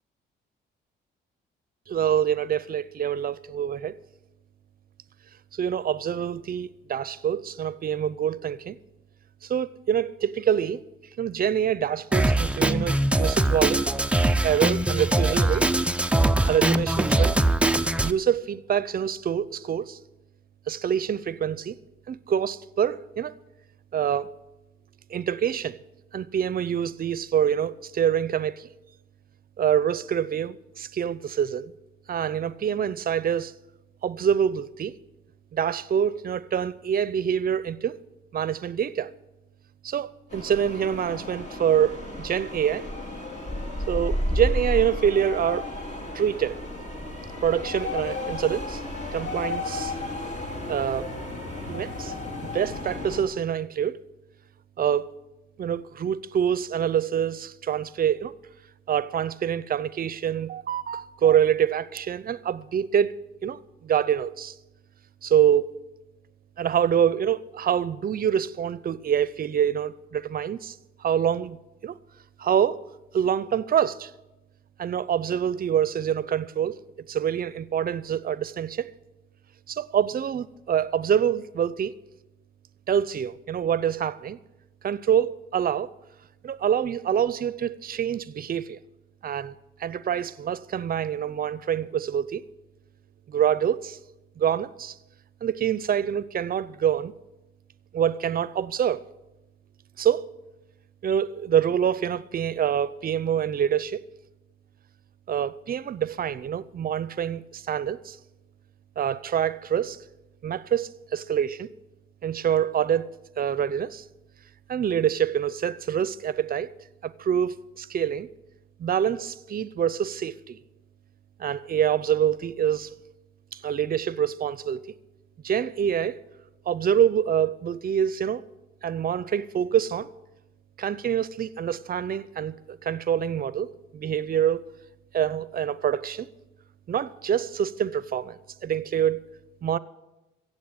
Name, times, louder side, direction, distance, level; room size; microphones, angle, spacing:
voice 1, 1.9-4.0 5.5-8.8 9.4-10.8 11.2-13.8 14.4-15.7 16.4-17.4 18.0-20.0 20.7-21.8 22.1-23.3 23.9-24.3 25.1-25.8 26.1-28.7 29.6-31.7 32.1-33.5 34.0-34.9 35.5-38.0 38.3-39.1 39.8-42.9 43.9-45.7 46.1-46.6 47.4-48.8 49.1-49.9 50.7-51.1 51.7-54.0 54.8-55.1 55.6-58.3 58.9-64.5 65.2-65.7 66.6-70.7 71.0-71.6 71.8-72.0 72.4-72.8 73.1-74.1 74.8-76.8 77.1-78.9 79.7-81.9 82.9-84.4 84.8-85.9 86.4-88.8 89.2-89.5 89.8-92.4 93.3-94.0 94.4-95.0 95.4-97.1 97.9-99.0 100.0-100.3 101.0-104.0 105.3-108.2 109.0-110.0 110.4-111.7 112.2-113.1 113.4-114.0 114.7-116.7 117.0-118.3 118.8-120.6 121.4-122.9 123.5-124.8 125.4-126.2 126.7-128.5 128.8-130.1 130.8-134.6 135.1-136.3 136.9-139.2 139.6-139.8, right 9 dB, 45° right, 0.7 m, -26 dB
Drum kit, 12.1-18.1, right 1 dB, 5° right, 0.5 m, -22 dB
sound 1, 40.3-53.2, left 1 dB, 35° left, 3.1 m, -32 dB
16.0 x 7.7 x 9.3 m
cardioid pair, 90°, 20 cm